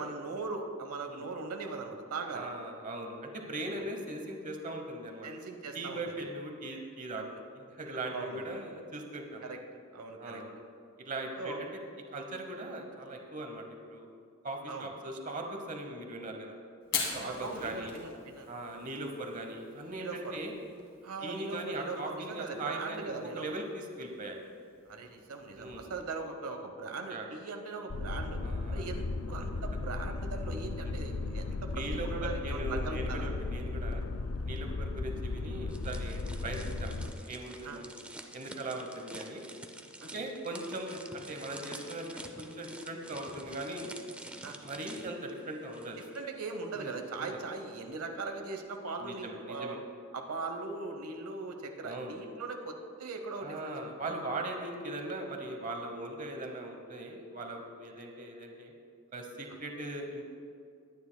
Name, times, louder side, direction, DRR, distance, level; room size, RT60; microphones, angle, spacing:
voice 1, 0.0-2.5 3.7-3.8 5.2-6.1 7.9-8.6 9.4-9.6 9.9-10.4 11.4-11.6 14.7-14.9 17.2-18.5 20.0-20.4 21.0-23.6 24.9-28.4 28.7-33.3 37.6-37.8 40.0-40.1 44.4-44.6 46.0-49.8 50.1-53.9, right 3 dB, 90° right, 4 dB, 1.0 m, -40 dB
voice 2, 2.3-5.3 5.7-9.4 10.2-10.5 11.0-11.7 12.1-14.1 14.4-16.6 17.1-17.9 18.5-20.5 21.2-24.4 25.6-25.9 27.1-27.3 28.4-28.8 31.7-34.0 34.4-37.9 38.3-39.4 40.0-43.9 44.6-46.0 46.8-47.3 49.0-49.8 51.8-52.2 53.4-58.7 59.1-60.2, right 1 dB, 35° right, 4 dB, 0.9 m, -39 dB
Fire, 16.8-26.0, left 5 dB, 55° left, 2.5 m, -44 dB
sound 1, 27.9-37.1, left 3 dB, 75° left, 0.6 m, -36 dB
sound 2, 35.7-46.5 46.8-47.1, right 1 dB, 5° right, 0.4 m, -48 dB
21.0 x 9.5 x 2.2 m, 2.3 s
head